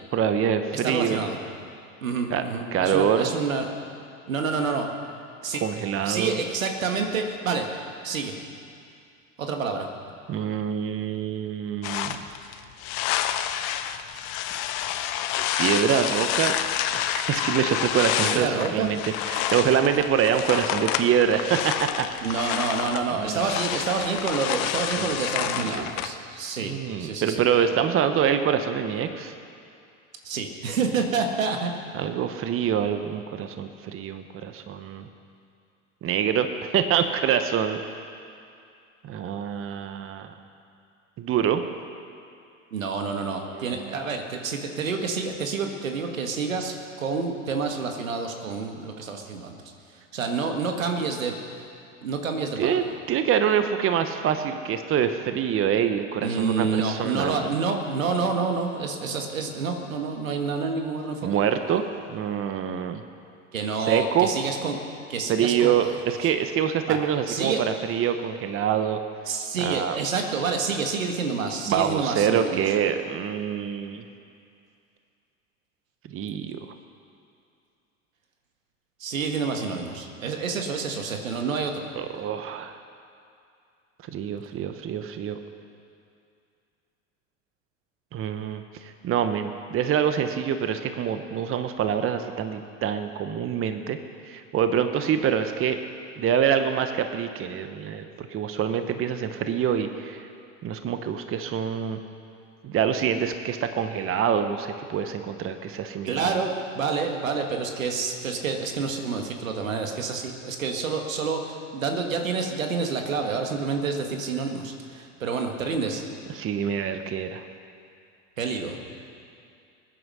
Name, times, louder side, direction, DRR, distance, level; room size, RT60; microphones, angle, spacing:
voice 1, 0.1-1.2 2.3-2.4 2.7-3.3 5.6-6.4 10.3-12.2 15.4-16.6 16.9-22.1 23.1-23.5 25.0-25.2 25.5-25.9 26.6-29.3 31.9-35.1 36.0-37.8 39.0-40.3 41.2-41.6 43.4-43.9 52.6-57.5 61.2-61.8 62.1-63.0 63.9-64.3 65.3-69.0 69.6-70.0 71.7-74.0 76.1-76.7 82.0-82.7 84.1-85.4 88.1-94.0 94.2-95.8 96.2-100.3 100.6-102.0 102.6-106.3 116.3-117.4, right 8 dB, 35° right, 8 dB, 1.0 m, -25 dB
voice 2, 0.8-1.4 2.0-3.7 4.3-4.9 5.4-5.6 6.0-7.7 8.0-8.3 9.4-9.9 18.2-18.9 22.2-26.7 27.0-27.4 30.2-31.7 42.7-49.5 50.1-51.3 52.0-52.8 56.2-61.2 63.5-64.8 65.1-65.9 66.2-66.3 66.9-67.0 67.3-67.6 69.3-72.6 79.0-81.7 106.0-116.1 118.4-118.8, right 5 dB, 85° right, 4 dB, 1.8 m, -28 dB
sound 1, 11.8-26.1, left 11 dB, 55° left, 1.0 m, -28 dB
20.5 x 10.0 x 6.3 m, 2.4 s
hypercardioid pair, 85°, 39 cm